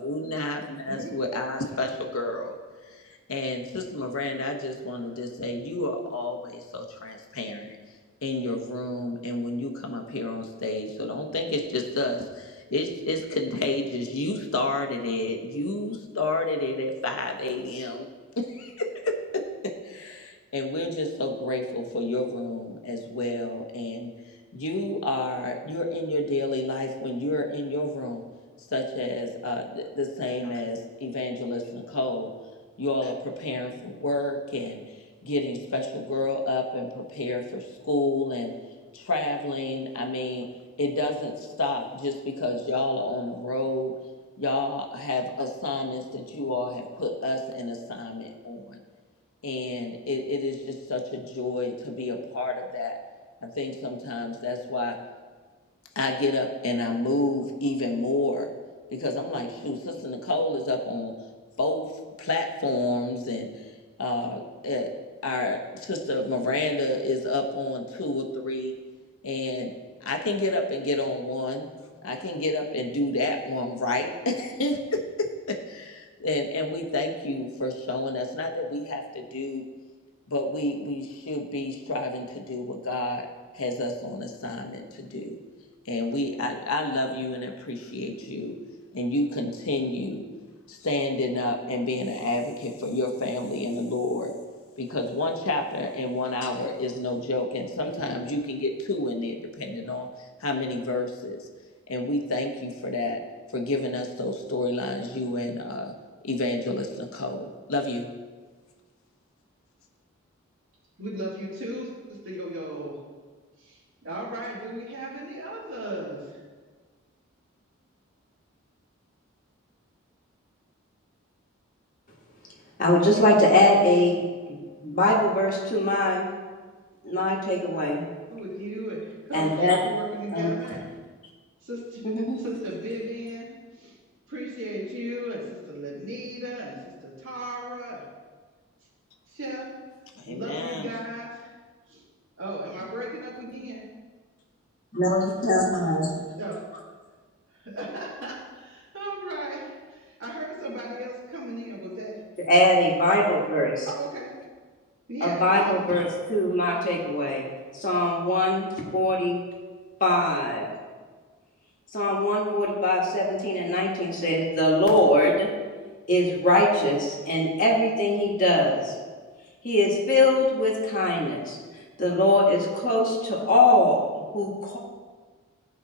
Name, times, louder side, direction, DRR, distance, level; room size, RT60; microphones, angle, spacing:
voice 1, 0.0-2.6 2.9-3.0 3.3-7.8 8.2-18.1 18.4-24.1 24.5-28.2 28.7-32.3 32.8-34.8 35.2-38.5 38.9-40.5 40.8-43.9 44.4-48.8 49.4-53.0 53.4-55.0 55.9-58.5 58.9-61.1 61.6-61.9 62.2-63.5 64.0-64.9 65.2-68.7 69.2-69.7 70.0-71.7 72.0-79.6 80.3-83.3 83.5-85.4 85.8-88.6 88.9-90.3 90.7-94.4 94.8-100.1 100.4-101.4 101.9-103.2 103.5-105.9 106.2-108.1 140.2-140.9, left 2 dB, 90° left, 4 dB, 1.1 m, -29 dB
voice 2, 111.0-113.0 113.6-116.2 128.3-130.8 131.6-132.0 132.4-134.0 134.3-138.0 139.3-139.7 140.2-141.5 141.9-142.0 142.4-143.8 146.4-146.6 147.5-152.1 153.8-154.3 155.1-155.7 156.7-156.8, right 1 dB, 70° right, -8 dB, 3.1 m, -35 dB
voice 3, 122.8-124.2 124.5-124.6 124.8-126.3 127.0-128.0 129.3-129.8 130.3-130.5 132.0-132.4 144.9-146.1 152.5-153.9 155.2-157.5 157.7-159.4 160.0-160.7 161.9-165.5 166.1-168.9 169.6-171.6 172.0-174.8, left 1 dB, 40° left, -2 dB, 1.7 m, -22 dB
15.5 x 5.4 x 4.1 m, 1.4 s
head